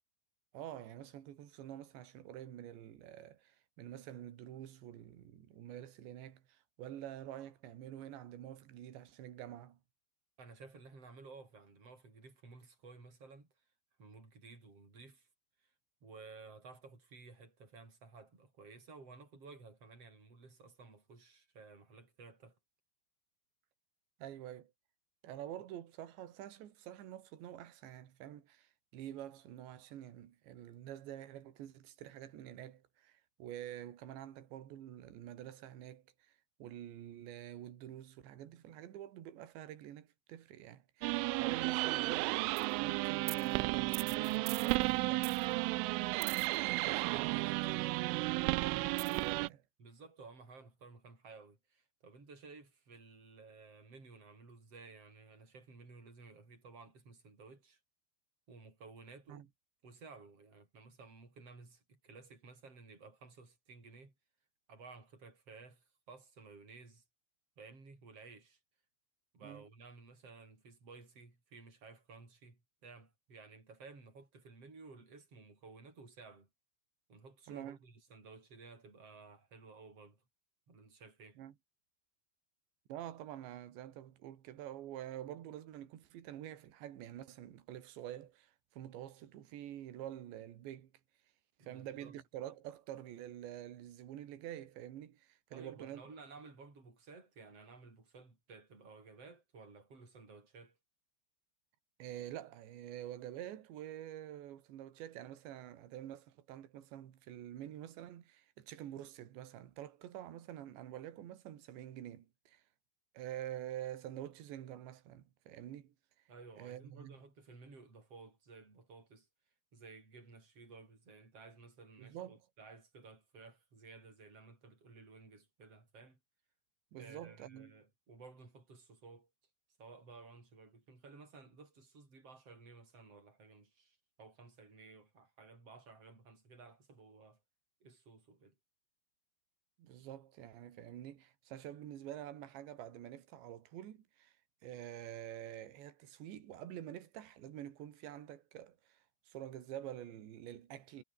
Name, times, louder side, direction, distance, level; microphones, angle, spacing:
voice 1, 0.5-9.8 24.2-24.7 25.2-42.5 42.8-45.8 46.7-49.6 59.3-59.5 69.4-69.6 77.5-77.8 81.4-81.5 82.9-90.9 91.6-96.0 102.0-112.6 113.1-115.9 116.6-117.2 122.0-122.4 126.9-127.8 139.8-144.3 144.6-151.0, right 12 dB, 65° right, 4.4 m, -47 dB
voice 2, 10.4-13.5 14.0-15.3 15.6-15.7 16.0-22.6 49.8-57.8 58.5-59.5 59.8-64.1 64.7-67.0 67.6-68.6 69.3-76.5 77.1-80.2 80.7-81.4 91.6-92.2 95.5-100.8 116.3-119.3 119.7-126.2 127.0-129.3 129.8-137.4 137.8-138.5, right 4 dB, 30° right, 8.3 m, -55 dB
sound 1, 41.0-49.5, right 24 dB, 85° right, 3.0 m, -33 dB
omnidirectional pair, 5.7 m